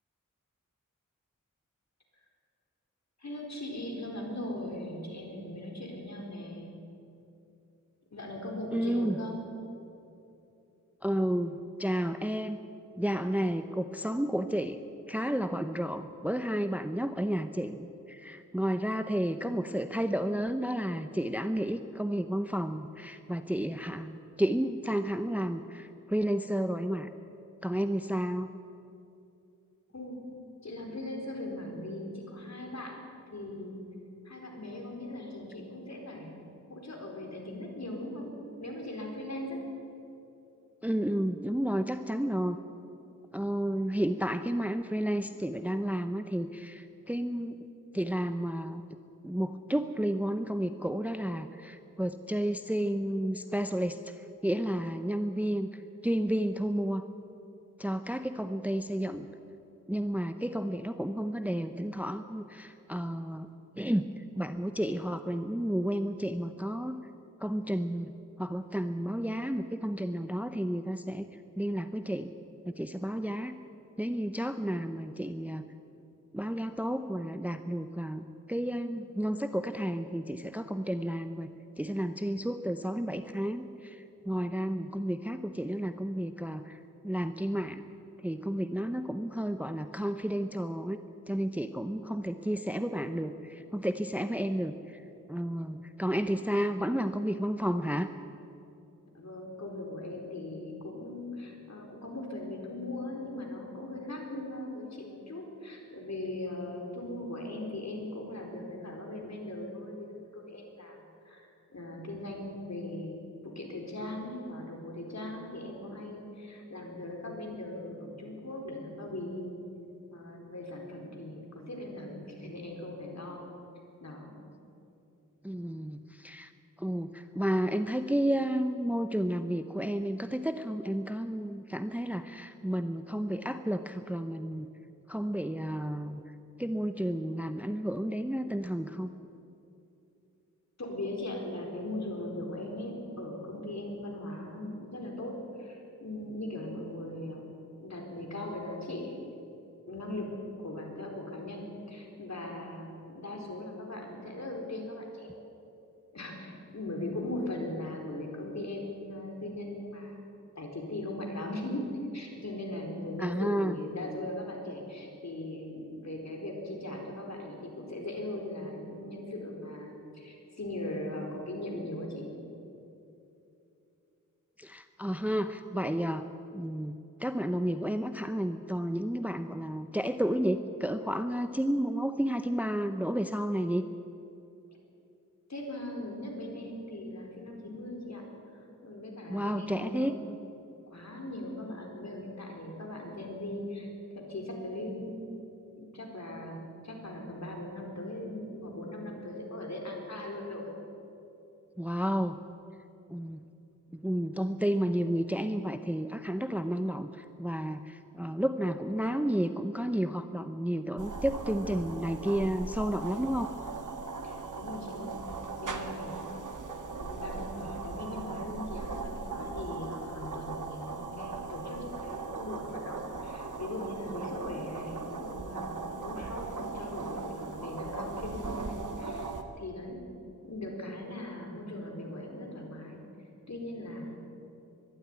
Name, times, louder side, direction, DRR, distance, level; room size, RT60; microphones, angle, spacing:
voice 1, 3.2-6.7 8.1-9.4 29.9-30.2 30.6-33.0 33.3-33.8 34.2-36.4 36.7-38.3 38.6-39.6 99.1-113.2 113.4-119.4 120.1-123.4 124.0-124.3 140.8-147.5 147.8-149.2 149.9-150.3 150.6-155.3 156.1-160.2 160.5-161.8 162.1-172.2 185.5-188.2 188.8-190.1 190.9-195.1 195.8-200.7 214.2-215.1 215.6-216.2 216.9-230.0 230.4-233.0 233.5-234.1, left 1 dB, 55° left, 0 dB, 4.3 m, -39 dB
voice 2, 8.7-9.2 11.0-12.6 13.0-14.8 15.1-27.1 27.6-28.5 40.8-42.6 43.3-47.6 47.9-48.8 49.2-55.7 56.0-57.1 57.8-59.3 59.9-63.5 63.8-67.0 67.4-68.1 68.4-71.3 71.6-72.3 72.6-73.6 74.0-75.6 76.3-86.8 87.0-87.8 88.2-91.0 91.3-95.0 95.3-98.1 125.4-126.5 126.8-134.7 135.1-136.2 136.6-139.1 163.2-163.8 174.6-183.9 189.3-190.1 201.8-202.4 203.1-203.4 203.9-213.5, equal, 5° right, 9 dB, 0.7 m, -31 dB
sound 1, 211.0-229.4, right 4 dB, 70° right, 1.7 m, -39 dB
21.5 x 13.0 x 9.8 m, 2.8 s
wide cardioid pair, 95°, 32 cm